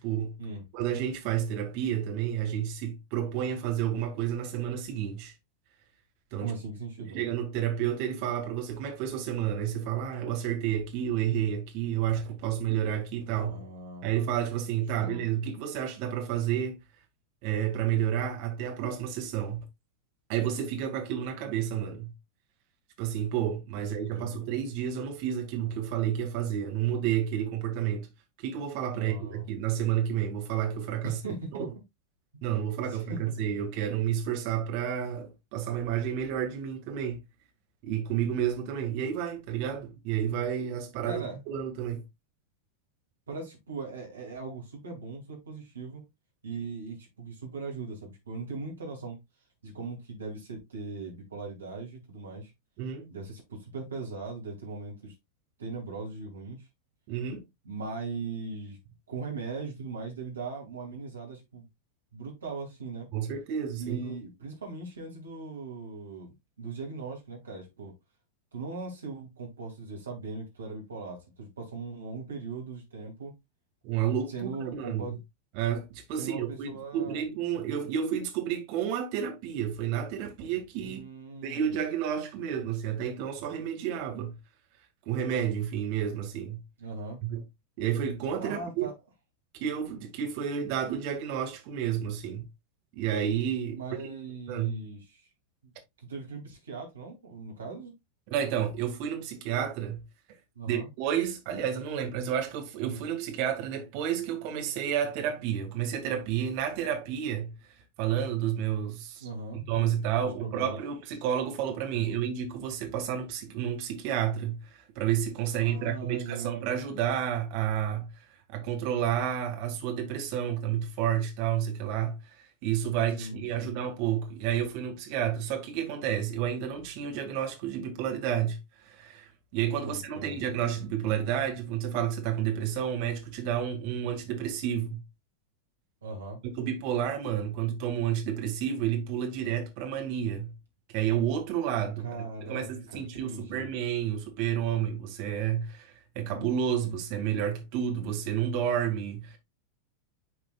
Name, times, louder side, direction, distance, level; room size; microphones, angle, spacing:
voice 1, 0.0-0.4 0.7-5.3 6.3-6.5 7.1-13.6 14.0-16.8 17.4-19.6 20.3-22.1 23.0-28.1 28.4-31.2 31.5-31.7 32.4-37.2 37.8-42.0 52.8-53.1 57.1-57.5 63.1-64.2 73.8-75.1 75.5-81.0 81.4-84.3 85.1-86.6 87.2-87.4 87.8-88.9 89.6-92.5 93.0-93.8 94.5-94.8 98.3-100.0 100.7-107.5 108.0-109.3 109.5-135.0 136.4-140.5 140.9-149.4, right 9 dB, 45° right, 2.0 m, -30 dB
voice 2, 6.4-7.2 13.4-14.1 15.0-15.3 23.8-24.4 28.9-29.5 31.0-31.7 32.3-32.4 32.9-33.4 41.0-41.4 43.3-46.0 46.4-49.2 49.6-52.5 53.1-55.1 55.6-56.7 57.6-58.8 59.1-61.6 62.1-63.1 63.8-67.9 68.5-73.3 74.3-75.2 76.2-77.2 80.8-81.7 86.8-87.2 88.4-88.9 93.7-95.2 95.6-95.7 96.0-97.9 100.5-100.9 109.2-110.0 110.2-110.8 111.9-112.2 115.5-116.6 123.2-123.7 129.8-130.4 136.0-136.4 142.0-142.7 142.9-143.7, right 3 dB, 70° right, 2.5 m, -39 dB
9.9 x 4.5 x 2.3 m
figure-of-eight pair, 90°, 0 cm